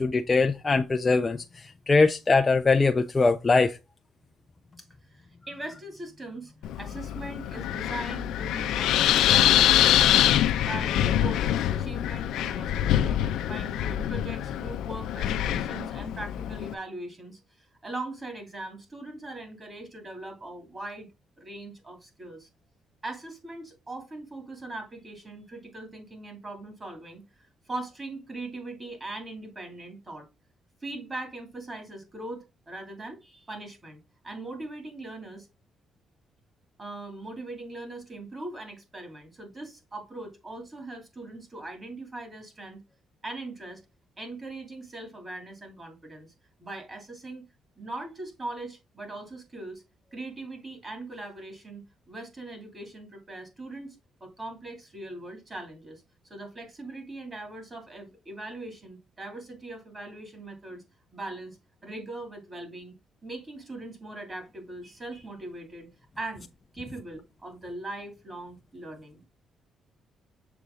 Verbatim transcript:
to detail and perseverance, traits that are valuable throughout life. In Western systems, assessment is designed to be objective and value both achievement and understanding. By including projects, group work, presentations, and practical evaluations alongside exams, students are encouraged to develop a wide range of skills. Assessments often focus on application, critical thinking, and problem solving, fostering creativity and independent thought. Feedback emphasizes growth rather than punishment and motivating learners um, motivating learners to improve and experiment. So, this approach also helps students to identify their strength and interest, encouraging self awareness and confidence by assessing not just knowledge but also skills, creativity, and collaboration. Western education prepares students for complex real world challenges. So, the flexibility and diverse of ev- evaluation, diversity of evaluation methods balance rigor with well being, making students more adaptable, self motivated, and capable of the lifelong learning.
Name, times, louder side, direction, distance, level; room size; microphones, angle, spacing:
voice 1, 0.0-3.8, left 3 dB, 25° left, 0.7 m, -22 dB
voice 2, 4.8-10.1 10.6-21.1 21.4-22.5 23.0-27.2 27.7-30.3 30.8-35.5 36.8-42.8 43.2-43.8 44.2-46.3 46.6-47.4 47.8-49.8 50.1-56.0 56.3-60.8 61.1-61.6 61.8-62.9 63.2-65.9 66.2-66.5 66.7-69.2, right 2 dB, 30° right, 2.7 m, -40 dB
Wind, 6.6-16.7, left 11 dB, 85° left, 0.6 m, -25 dB
6.9 x 4.7 x 3.7 m
cardioid pair, 90°, 0 cm